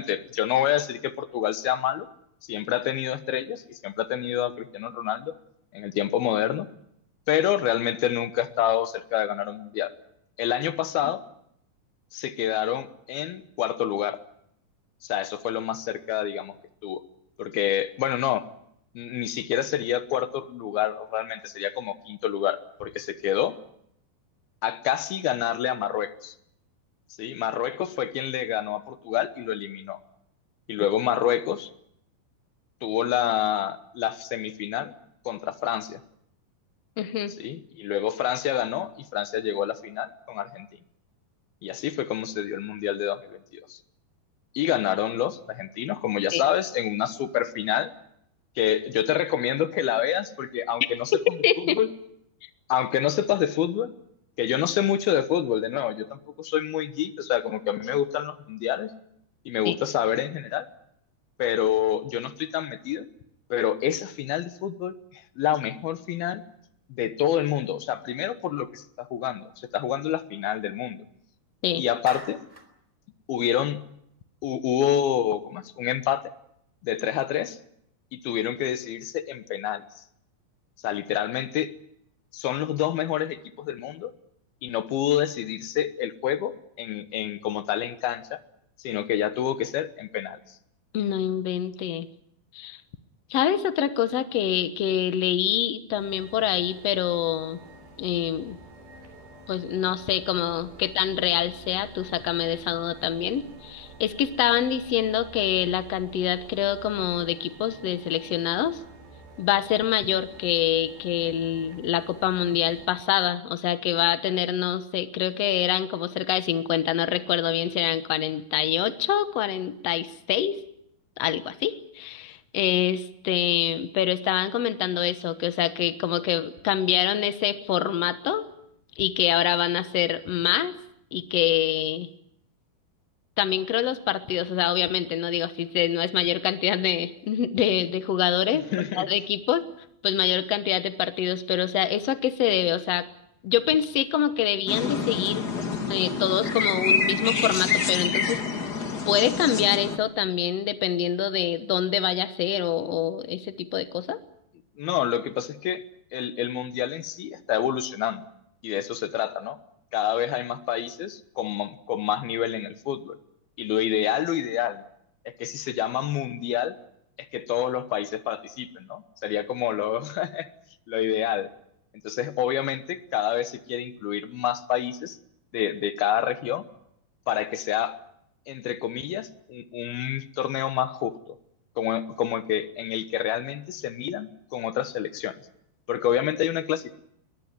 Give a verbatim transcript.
yo no voy a decir que Portugal sea malo, siempre ha tenido estrellas y siempre ha tenido a Cristiano Ronaldo en el tiempo moderno, pero realmente nunca ha estado cerca de ganar un mundial. El año pasado se quedaron en cuarto lugar, o sea, eso fue lo más cerca, digamos, que estuvo, porque, bueno, no, ni siquiera sería cuarto lugar, realmente sería como quinto lugar, porque se quedó a casi ganarle a Marruecos. ¿Sí? Marruecos fue quien le ganó a Portugal y lo eliminó. Y luego Marruecos tuvo la, la semifinal contra Francia. Uh-huh. ¿Sí? Y luego Francia ganó y Francia llegó a la final con Argentina. Y así fue como se dio el Mundial de dos mil veintidós. Y ganaron los argentinos, como ya sí. sabes, en una super final que yo te recomiendo que la veas porque aunque no sepas de fútbol, aunque no sepas de fútbol, que yo no sé mucho de fútbol, de nuevo, yo tampoco soy muy geek, o sea, como que a mí me gustan los mundiales y me gusta sí. saber en general, pero yo no estoy tan metido, pero esa final de fútbol es la mejor final de todo el mundo, o sea, primero por lo que se está jugando, se está jugando la final del mundo, sí. y aparte, hubieron, hubo ¿cómo es? un empate de tres a tres y tuvieron que decidirse en penales, o sea, literalmente son los dos mejores equipos del mundo y no pudo decidirse el juego en, en, como tal en cancha, sino que ya tuvo que ser en penales. No inventé. ¿Sabes otra cosa que, que leí también por ahí, pero eh, pues no sé como qué tan real sea, tú sácame de esa duda también? Es que estaban diciendo que la cantidad, creo, como de equipos de seleccionados va a ser mayor que, que el, la Copa Mundial pasada, o sea que va a tener, no sé, creo que eran como cerca de cincuenta, no recuerdo bien si eran cuarenta y ocho, cuarenta y seis, algo así, este, pero estaban comentando eso, que o sea que como que cambiaron ese formato y que ahora van a ser más y que también creo los partidos, o sea, obviamente, no digo, si no es mayor cantidad de, de, de jugadores, o sea, de equipos, pues mayor cantidad de partidos, pero, o sea, ¿eso a qué se debe? O sea, yo pensé como que debían de seguir eh, todos como un mismo formato, pero entonces, ¿puede cambiar eso también dependiendo de dónde vaya a ser o, o ese tipo de cosas? No, lo que pasa es que el, el Mundial en sí está evolucionando, y de eso se trata, ¿no? Cada vez hay más países con, con más nivel en el fútbol. Y lo ideal, lo ideal, es que si se llama mundial, es que todos los países participen, ¿no? Sería como lo, lo ideal. Entonces, obviamente, cada vez se quiere incluir más países de, de cada región para que sea, entre comillas, un, un torneo más justo, como, como el que, en el que realmente se miran con otras selecciones. Porque obviamente hay una clasificación.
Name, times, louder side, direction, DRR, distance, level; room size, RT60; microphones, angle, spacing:
voice 1, 0.0-2.1 2.5-5.3 5.7-6.7 7.3-9.9 10.4-11.2 12.1-14.2 15.0-16.6 16.8-17.0 17.4-18.5 19.0-23.6 24.6-26.3 27.2-30.0 30.7-31.7 32.8-34.9 35.3-36.0 37.4-40.7 41.6-43.8 44.5-47.9 48.6-51.4 51.8-51.9 52.7-53.9 54.4-58.9 59.5-60.7 61.4-63.1 63.5-66.4 66.9-71.0 71.8-72.4 73.3-73.8 74.4-76.3 76.8-77.6 78.1-79.8 80.8-81.7 82.3-84.1 84.6-88.4 88.8-90.4 138.7-139.1 154.8-155.8 156.1-158.2 158.6-159.6 159.9-163.2 163.6-164.8 165.3-166.7 167.2-170.5 170.9-171.5 172.0-175.2 175.5-176.6 177.3-178.0 178.5-181.4 181.8-185.4 185.9-186.8, left 11 dB, 80° left, 13 dB, 3.0 m, -27 dB
voice 2, 37.0-37.3 46.3-46.4 51.1-51.8 59.7-59.8 71.6-71.8 90.9-92.1 92.5-92.8 93.3-97.6 98.0-98.6 99.5-108.8 109.4-120.6 121.2-128.5 129.0-130.7 131.1-132.1 133.4-138.6 139.0-139.6 140.0-143.1 143.4-145.4 145.9-148.4 149.1-154.2, left 11 dB, 60° left, 12 dB, 1.8 m, -25 dB
Clapping, 72.1-72.7, right 1 dB, 10° right, 3.0 m, -40 dB
sound 1, 95.9-112.9, right 3 dB, 85° right, 5.9 m, -48 dB
sound 2, 144.7-150.0, left 5 dB, 35° left, 1.7 m, -27 dB
21.5 x 21.5 x 9.5 m, 0.74 s
omnidirectional pair, 4.3 m